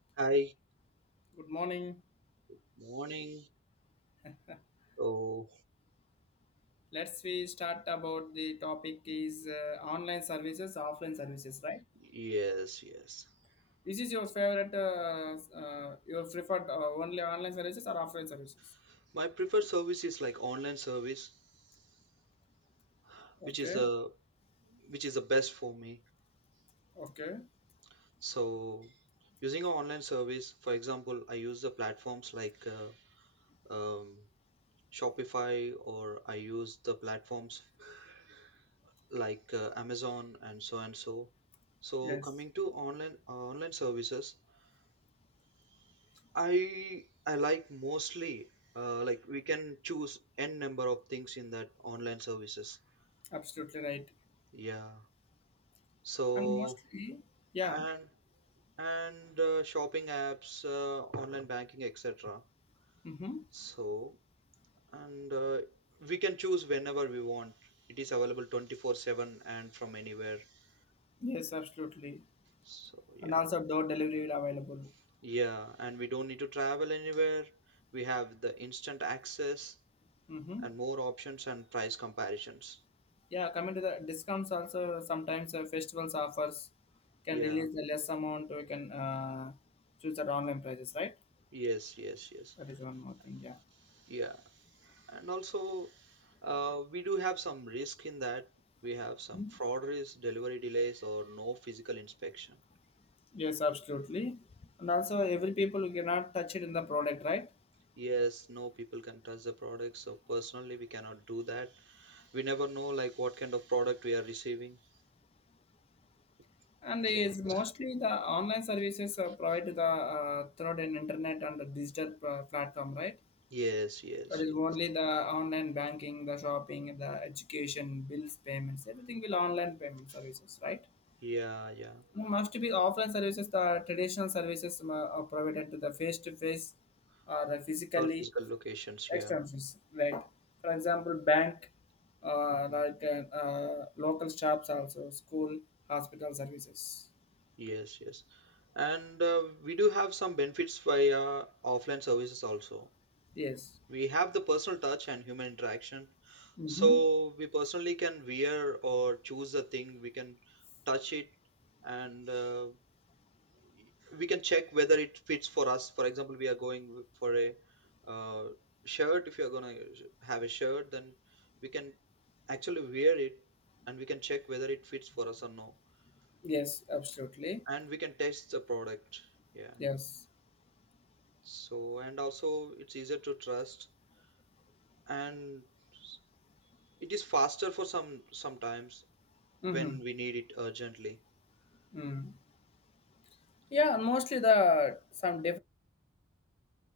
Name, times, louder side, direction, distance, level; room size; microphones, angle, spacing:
voice 1, 0.2-0.5 2.8-3.5 5.0-5.6 12.1-13.2 18.9-21.3 23.1-24.1 24.7-26.0 28.2-28.9 29.4-33.0 33.7-34.2 34.9-38.5 39.1-41.3 41.8-44.3 46.3-48.5 48.7-52.8 54.5-55.0 56.0-56.8 57.6-58.1 58.8-62.4 63.5-64.2 64.9-65.7 66.0-67.5 67.9-70.5 72.7-72.9 73.2-73.3 75.2-77.5 77.9-79.7 80.6-82.8 87.3-87.7 91.5-92.5 94.1-94.4 95.1-96.1 96.4-98.5 98.8-102.6 108.0-114.8 117.0-117.6 123.5-124.4 131.2-132.0 137.9-139.3 142.7-142.8 147.6-148.4 148.7-152.9 153.9-160.6 160.9-161.3 161.8-162.8 163.7-167.6 168.1-168.5 168.8-171.1 171.6-171.9 172.5-173.4 173.9-175.7 177.7-179.3 179.5-179.8 181.4-183.9 185.1-185.6 185.9-186.2 187.0-189.0 189.6-191.2, right 2 dB, 70° right, 1.1 m, -35 dB
voice 2, 1.4-2.0 4.2-4.6 6.9-11.8 13.9-18.5 23.4-23.9 27.0-27.5 42.0-42.3 53.3-54.1 56.4-57.2 57.5-57.9 63.0-63.4 71.2-72.2 73.2-74.9 80.3-80.7 83.3-86.7 87.3-89.6 90.0-91.1 92.6-93.6 99.3-99.5 103.3-104.4 104.8-107.5 116.8-123.2 124.3-130.8 132.1-136.7 137.3-138.3 139.1-140.3 140.6-141.7 142.2-145.6 145.9-147.1 153.4-153.7 156.6-157.0 176.4-177.6 179.8-180.2 189.6-190.0 191.9-192.3 193.7-195.6, left 4 dB, 30° left, 0.3 m, -34 dB
4.9 x 2.5 x 3.3 m
head